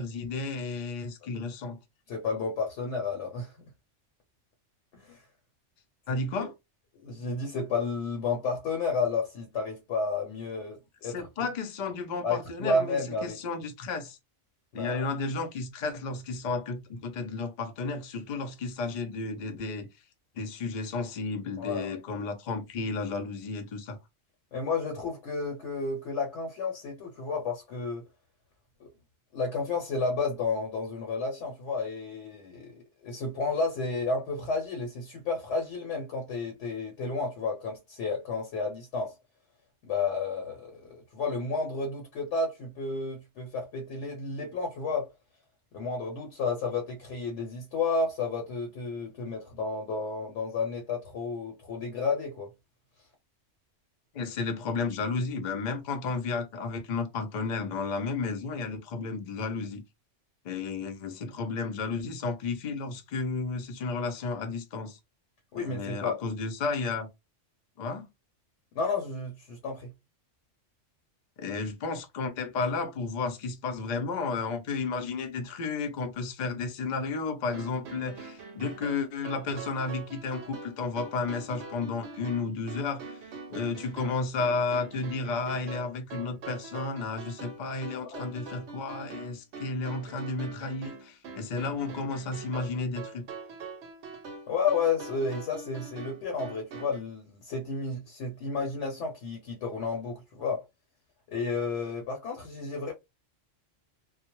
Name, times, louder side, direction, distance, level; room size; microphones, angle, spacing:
voice 1, 0.0-1.8 6.1-6.5 11.0-14.2 14.7-19.9 20.4-24.0 54.1-59.8 60.4-65.0 65.5-67.1 67.8-68.1 71.4-83.2 83.5-93.3, left 4 dB, 55° left, 0.5 m, -32 dB
voice 2, 2.1-3.6 4.9-5.2 6.1-6.2 7.0-11.3 12.2-13.4 14.7-15.0 21.6-22.0 24.5-28.0 29.3-39.1 39.8-45.1 45.7-52.5 65.5-66.2 68.8-69.9 88.1-88.2 94.5-100.6 101.3-102.9, left 4 dB, 70° left, 0.9 m, -31 dB
sound 1, 77.5-97.0, right 4 dB, 70° right, 0.8 m, -43 dB
2.2 x 2.0 x 2.9 m
omnidirectional pair, 1.3 m